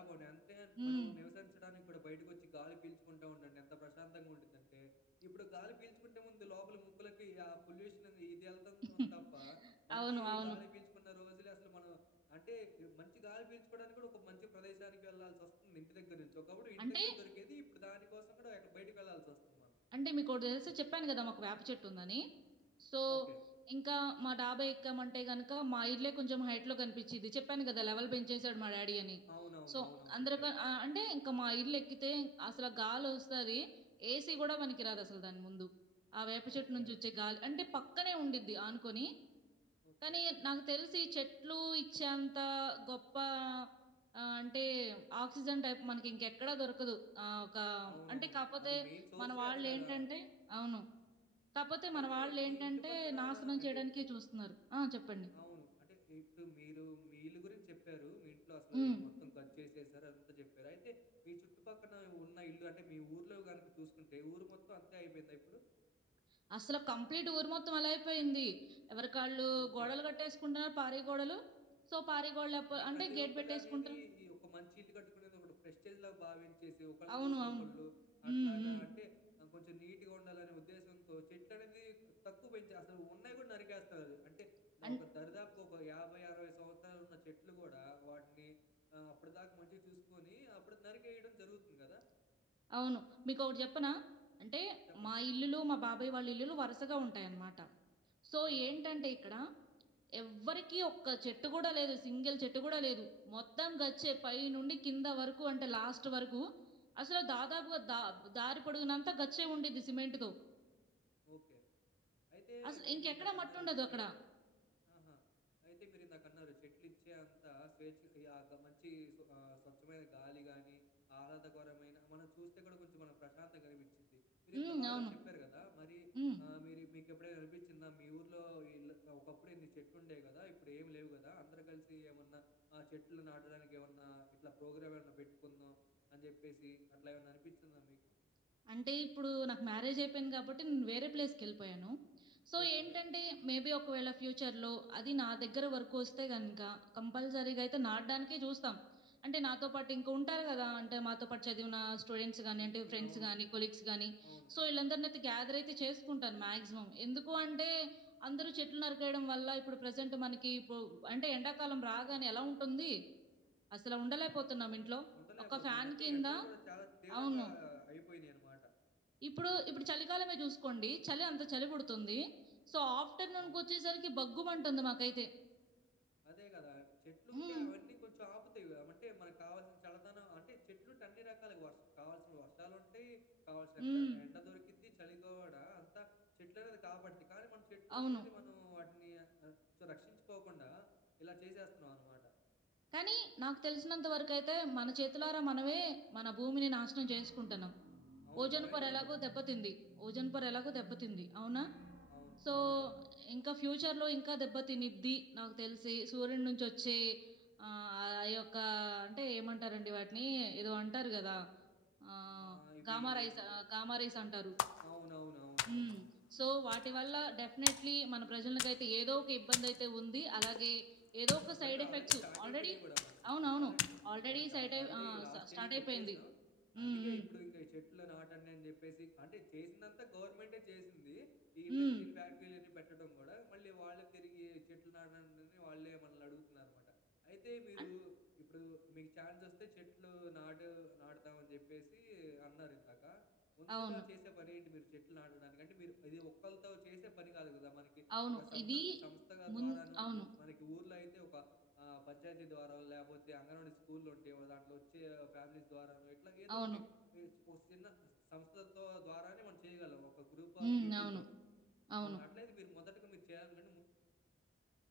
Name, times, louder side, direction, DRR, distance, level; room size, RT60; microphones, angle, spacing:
voice 1, 0.0-4.9 5.2-9.6 9.9-12.0 12.3-19.7 23.1-23.4 29.3-30.5 36.5-36.9 39.8-40.2 47.8-50.1 51.9-53.9 55.3-61.0 61.2-65.6 69.5-69.9 72.8-77.9 78.2-79.1 79.4-84.5 84.8-88.6 88.9-92.0 94.9-95.1 98.5-98.6 111.3-111.6 112.3-114.0 114.9-115.2 115.6-120.8 121.1-123.9 124.1-124.2 124.5-126.1 126.4-132.4 132.7-135.8 136.1-138.0 142.6-143.0 152.5-153.3 154.2-154.5 165.1-168.7 173.4-173.6 176.2-183.2 183.5-186.1 186.4-190.9 191.2-192.2 198.2-199.2 202.1-202.9 212.4-213.4 214.8-216.1 221.6-223.8 224.3-226.3 226.8-231.3 231.5-236.8 237.2-238.1 238.5-243.2 243.6-248.0 248.4-251.5 251.8-256.8 257.1-257.9 258.3-261.2 262.0-263.8, left 2 dB, 50° left, 9 dB, 0.7 m, -55 dB
voice 2, 0.8-1.2 9.0-9.1 9.4-9.5 9.9-10.6 16.8-17.1 19.9-22.3 22.8-23.3 23.7-29.2 29.7-33.7 34.0-35.7 36.1-39.1 40.0-43.7 44.1-48.9 49.2-50.2 50.5-50.9 51.5-55.3 58.7-59.1 66.5-71.4 71.9-74.0 77.1-77.7 78.2-78.9 84.8-85.0 92.7-94.0 94.4-97.7 98.2-99.5 100.1-106.5 107.0-110.3 112.6-114.1 124.5-125.1 126.1-126.4 138.7-142.0 142.3-148.8 149.2-163.0 163.7-165.1 165.5-166.4 167.1-167.5 169.2-172.3 172.7-175.3 177.3-177.7 183.8-184.2 187.9-188.2 192.9-197.7 198.4-201.7 202.4-207.2 207.6-211.5 212.0-214.6 215.7-216.1 216.3-220.8 221.1-222.7 223.2-223.7 224.0-226.2 226.7-227.2 231.7-232.0 237.8-237.9 243.7-244.0 248.1-249.0 249.5-250.3 256.5-256.8 260.6-261.2 261.9-262.2, right 3 dB, 25° right, 11 dB, 0.4 m, -41 dB
sound 1, 196.9-203.0, right 1 dB, 65° right, 2.6 m, -60 dB
sound 2, 214.6-215.3 215.6-216.1 216.5-217.4 217.7-218.2 218.6-219.0 219.5-220.8 221.1-221.5 222.1-222.6 223.0-223.3 223.8-224.1, left 13 dB, 90° left, 0.3 m, -39 dB
21.0 x 8.9 x 3.0 m, 1.3 s
head